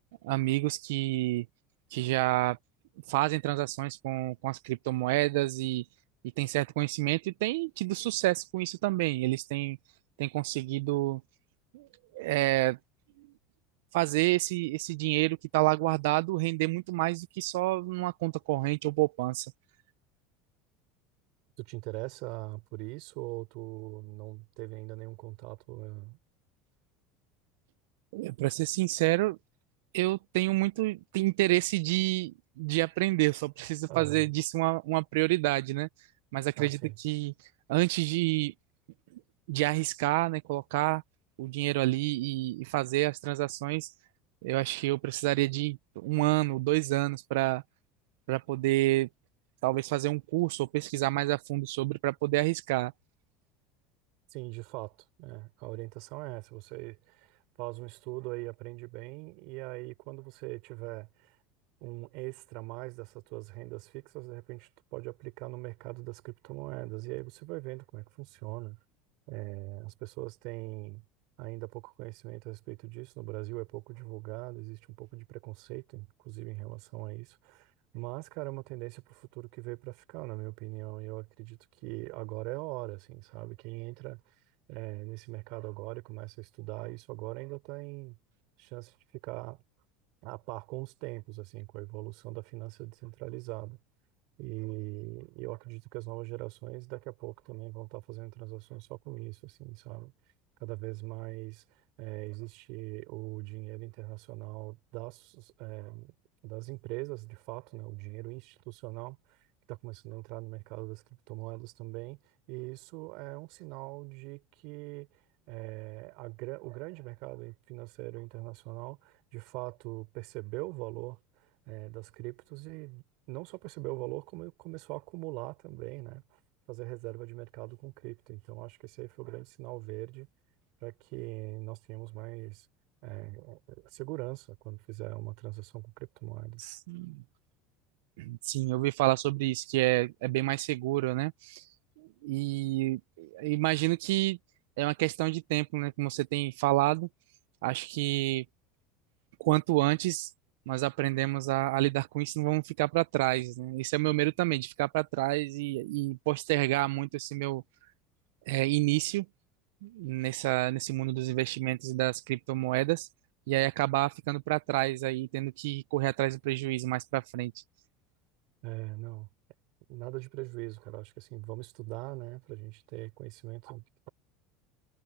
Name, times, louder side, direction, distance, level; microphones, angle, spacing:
voice 1, 0.2-1.5 1.9-2.6 3.1-5.9 6.4-9.8 10.2-11.2 11.7-11.9 12.1-12.8 13.9-19.5 28.1-29.4 29.9-36.1 36.3-38.5 39.5-41.0 41.4-43.9 44.4-47.6 48.3-49.1 49.6-52.9 136.6-137.2 138.2-141.7 142.2-144.4 144.8-147.1 147.6-148.4 149.4-150.3 150.7-157.6 158.5-159.3 159.8-163.1 163.5-167.6, right 19 dB, 85° right, 0.4 m, -29 dB
voice 2, 21.6-26.2 33.9-34.3 36.6-37.0 54.3-61.4 61.8-68.8 69.3-71.0 71.4-84.2 84.7-88.2 88.6-89.0 89.2-89.6 90.2-93.8 94.4-100.1 100.6-101.6 102.0-106.1 106.4-109.4 109.7-112.2 112.5-115.1 115.5-126.4 126.7-130.3 130.8-132.7 133.0-136.7 168.6-169.3 169.9-174.1, right 26 dB, 70° right, 4.7 m, -41 dB
supercardioid pair, 120°, 0 cm